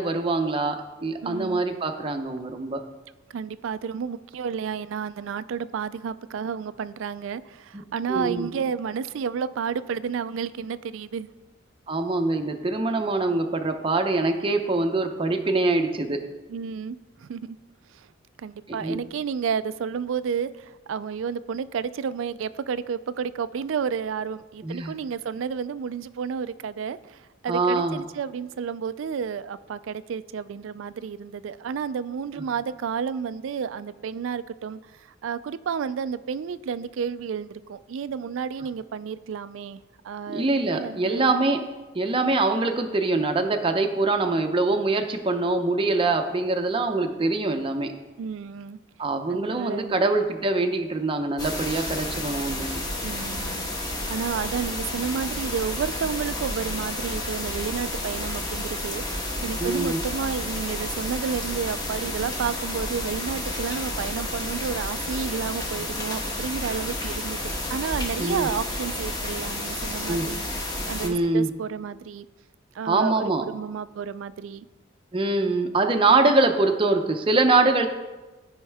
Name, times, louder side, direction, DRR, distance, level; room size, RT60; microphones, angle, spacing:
voice 1, 0.0-2.8 7.7-7.8 8.1-8.5 11.9-16.2 18.7-19.0 24.6-24.9 27.5-28.0 40.3-41.6 41.9-47.9 49.0-52.8 59.6-60.0 68.2-68.5 70.1-70.3 71.0-71.5 72.9-73.4 75.1-77.9, right 3 dB, 25° right, 5 dB, 0.6 m, -24 dB
voice 2, 1.2-1.6 3.3-11.3 16.5-17.6 17.9-18.1 18.4-41.3 48.2-48.8 49.3-49.9 53.0-53.7 54.1-70.4 70.9-72.3 72.7-74.7, right 6 dB, 85° right, 16 dB, 0.3 m, -31 dB
sound 1, 51.4-71.1, left 1 dB, 20° left, 1.2 m, -31 dB
14.0 x 5.3 x 3.4 m, 1.2 s
head